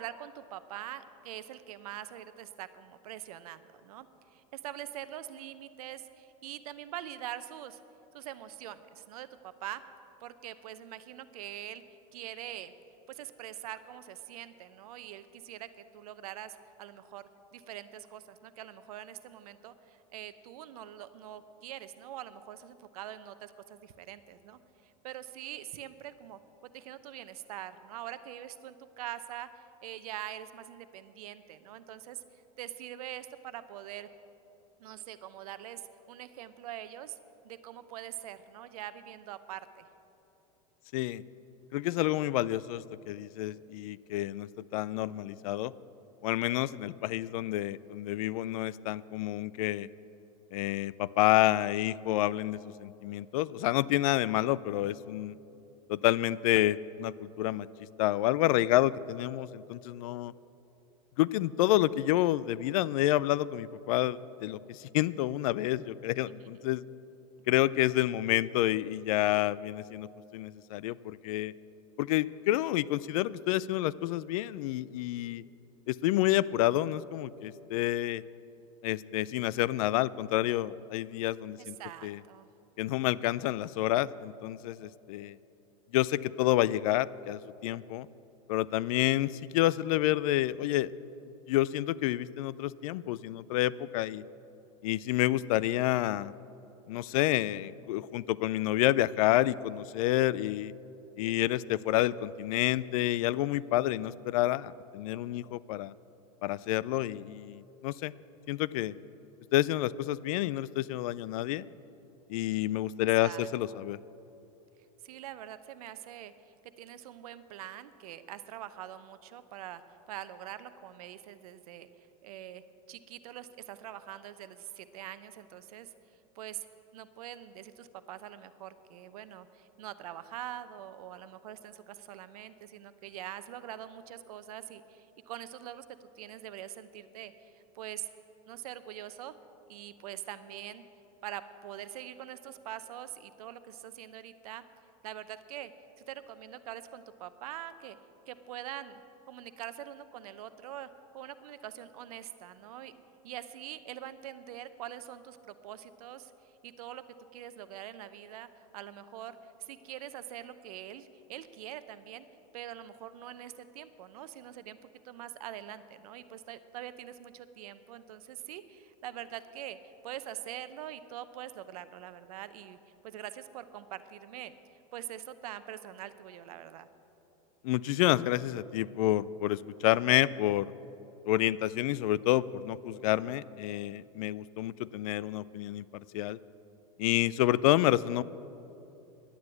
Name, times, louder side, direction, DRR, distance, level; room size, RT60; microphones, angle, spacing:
voice 1, 0.0-7.8 8.1-9.8 10.2-11.8 12.1-12.7 13.1-15.7 15.9-26.4 26.7-32.2 32.6-34.1 34.8-37.2 37.4-39.9 66.2-66.5 67.4-67.5 81.6-82.5 113.0-113.8 115.0-119.8 120.1-121.9 122.2-122.6 122.9-125.9 126.3-126.7 126.9-138.1 138.5-139.3 139.7-140.8 141.2-144.6 145.0-145.7 146.1-148.0 148.3-149.0 149.3-150.9 151.1-152.9 153.2-156.3 156.6-157.0 157.3-162.3 162.5-164.8 165.0-172.8 173.0-174.5 174.9-176.9, right 12 dB, 75° right, 13 dB, 0.8 m, -44 dB
voice 2, 41.7-45.7 46.2-49.9 50.5-55.4 55.9-57.7 58.0-60.3 61.2-66.8 67.5-70.1 70.3-71.5 72.0-75.4 75.9-78.2 78.8-81.8 82.0-82.2 82.8-85.4 85.9-88.1 88.5-90.9 91.5-94.2 94.8-96.3 96.9-100.7 101.2-105.9 106.4-108.1 108.5-109.0 109.5-111.7 112.3-114.0 177.6-180.7 181.3-186.4 187.0-188.2, left 15 dB, 70° left, 20 dB, 0.4 m, -29 dB
11.5 x 9.7 x 8.2 m, 2.9 s
hypercardioid pair, 95°, 19 cm